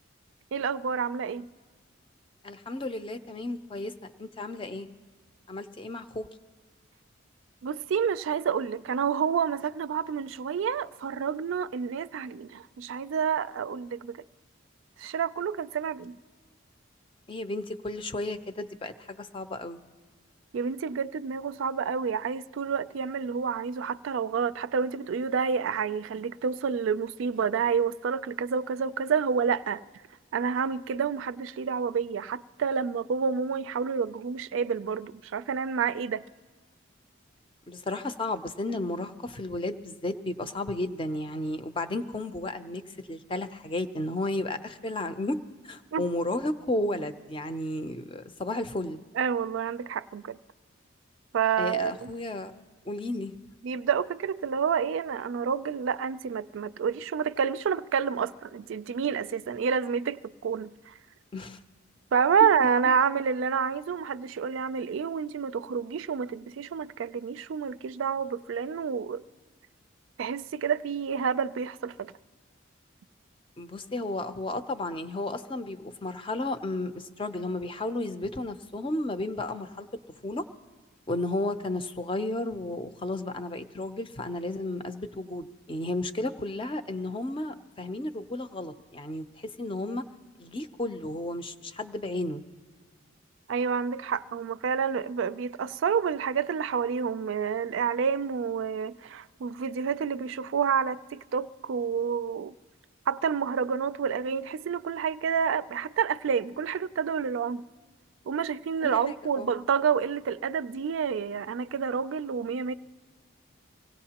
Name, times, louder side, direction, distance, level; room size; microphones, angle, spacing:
voice 1, 0.5-1.5 7.6-14.2 15.0-16.2 20.5-29.8 30.3-36.2 45.9-46.0 49.1-50.4 51.3-52.1 53.6-60.9 62.1-69.2 70.2-72.1 93.5-102.5 103.1-107.6 108.3-112.7, right 6 dB, 75° right, 0.3 m, -29 dB
voice 2, 2.4-4.9 5.5-6.3 17.3-19.8 37.7-45.4 45.6-49.0 51.6-52.5 52.9-53.3 61.3-61.6 73.6-79.9 80.2-80.4 81.1-90.0 90.4-92.4 108.8-109.6, left 2 dB, 25° left, 0.5 m, -33 dB
24.5 x 17.0 x 2.9 m
head